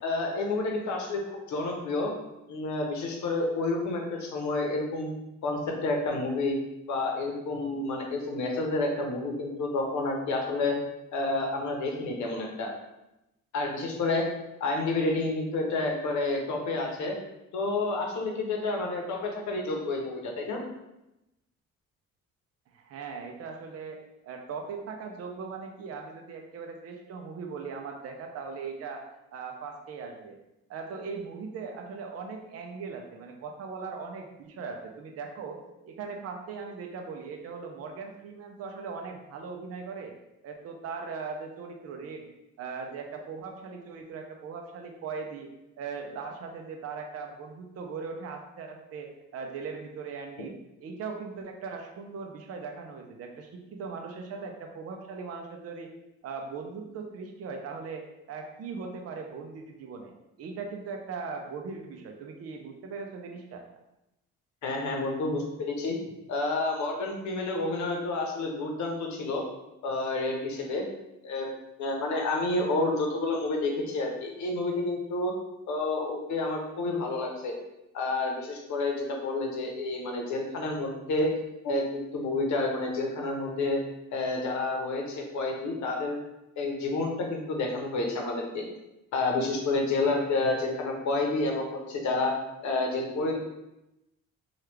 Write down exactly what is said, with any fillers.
আহ, এই মুভিটা কিন্তু আসলে খুব জনপ্রিয়। উম, আহ, বিশেষ করে ওইরকম একটা সময় এরকম কনসেপ্টের একটা মুভি বা এরকম মানে এরকম মেসেজের একটা মুভি কিন্তু তখন আর কি আসলে আহ, আমরা দেখিনি তেমন একটা। আর বিশেষ করে আইএমডিবি রেটিং কিন্তু এটা একবারে টপে আছে। তো আসলে কিন্তু এটা মানে টপে থাকারই যোগ্য এই মুভিটা, তাই না? হ্যাঁ, এটা আসলে টপে থাকার যোগ্য মানে কি, আমি যদি একেবারে শ্রেষ্ঠ মুভি বলি আমার দেখা, তাহলে এটা ফার্স্টেই আসবে। আহ, তো এই মুভিতে আসলে অনেক অ্যাঙ্গেল আছে, মানে কথা বলার অনেক বিষয় আছে। তুমি দেখো, এখানে ফার্স্টেই আমি যেটা বলি এটা হলো মর্গ্যান ফ্রিম্যান তো আসলে অনেক ভালো অভিনয় করে। আহ, তো তার আহ, যে চরিত্র রেড, যে একটা প্রভাবশালী চরিত্র, একটা প্রভাবশালী কয়েদি, আহ, তার সাথে যে তার একটা বন্ধুত্ব গড়ে ওঠে আস্তে আস্তে আহ, জেলের ভিতরে অ্যান্ডির, এইটাও কিন্তু একটা সুন্দর বিষয় দেখানো হয়েছে যে একটা শিক্ষিত মানুষের সাথে একটা প্রভাবশালী মানুষের যদি আহ, বন্ধুত্ব সৃষ্টি হয়, তাহলে আহ, কি হতে পারে বন্দির জীবনে। এইটা কিন্তু একটা গভীর বিষয়। তুমি কি বুঝতে পেরেছো জিনিসটা? হ্যাঁ হ্যাঁ বন্ধু, বুঝতে পেরেছি। আহ মর্গান ফ্রিম্যানের অভিনয় তো আসলে দুর্দান্ত ছিল রেড হিসেবে। আহ, আহ, মানে আমি ওর যতগুলো মুভি দেখেছি আর কি, এই মুভিতে কিন্তু আহ, ওকে আমার খুবই ভালো লাগছে। আর বিশেষ করে যেটা বললে যে এই মানে জেলখানার মধ্যে আহ, কিন্তু মুভিটা মানে জেলখানার মধ্যে আহ, যারা রয়েছে কয়েদি তাদের এই জীবনটা কিন্তু দেখানো হয়েছে আমাদেরকে। আহ, বিশেষ করে জেলার আহ, জেলখানার কয়েদি এবং হচ্ছে যারা আহ, জেল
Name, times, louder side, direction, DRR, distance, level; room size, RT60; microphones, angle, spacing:
voice 1, 0.0-2.1 2.5-5.1 5.4-6.6 6.9-10.8 11.1-12.7 13.5-14.3 14.6-17.1 17.5-20.6 64.6-65.9 66.3-69.4 69.8-70.8 71.2-75.3 75.7-77.5 77.9-81.3 81.6-83.8 84.1-86.2 86.6-88.6 89.1-92.4 92.6-93.4, left 2 dB, 70° left, 1 dB, 0.8 m, -29 dB
voice 2, 22.7-29.0 29.3-30.4 30.7-35.6 35.8-40.1 40.4-42.2 42.6-45.5 45.8-55.9 56.2-60.1 60.4-63.6, right 5 dB, 55° right, 3 dB, 0.5 m, -39 dB
3.0 x 2.3 x 3.3 m, 0.92 s
cardioid pair, 90°, 30 cm